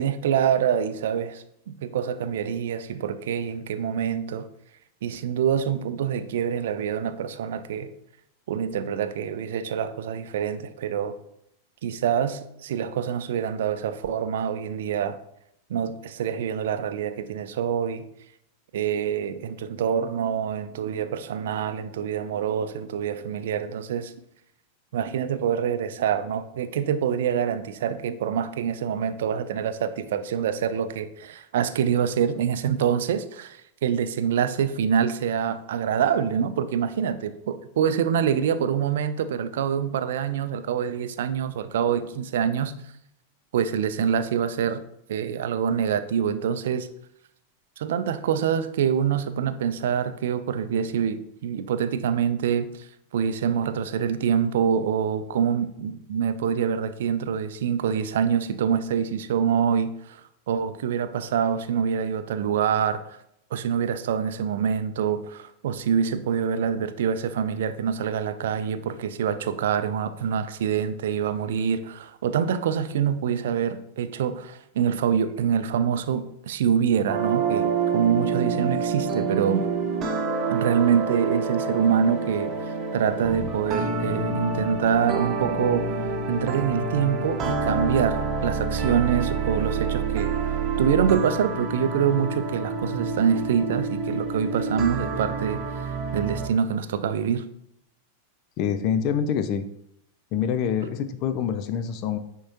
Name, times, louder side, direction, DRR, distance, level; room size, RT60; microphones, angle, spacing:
voice 1, 0.0-4.5 5.0-7.9 8.5-11.2 11.8-15.2 15.7-18.1 18.7-24.1 24.9-42.8 43.5-44.8 45.1-46.9 47.8-63.2 63.5-79.7 80.5-90.3 90.8-97.5, right 8 dB, 60° right, 11 dB, 0.5 m, -25 dB
sound 1, 77.1-96.5, right 4 dB, 30° right, 1.0 m, -28 dB
voice 2, 98.6-99.6 100.3-102.2, left 8 dB, 40° left, 11 dB, 0.5 m, -26 dB
9.4 x 3.6 x 2.8 m, 0.75 s
figure-of-eight pair, 90°, 0 cm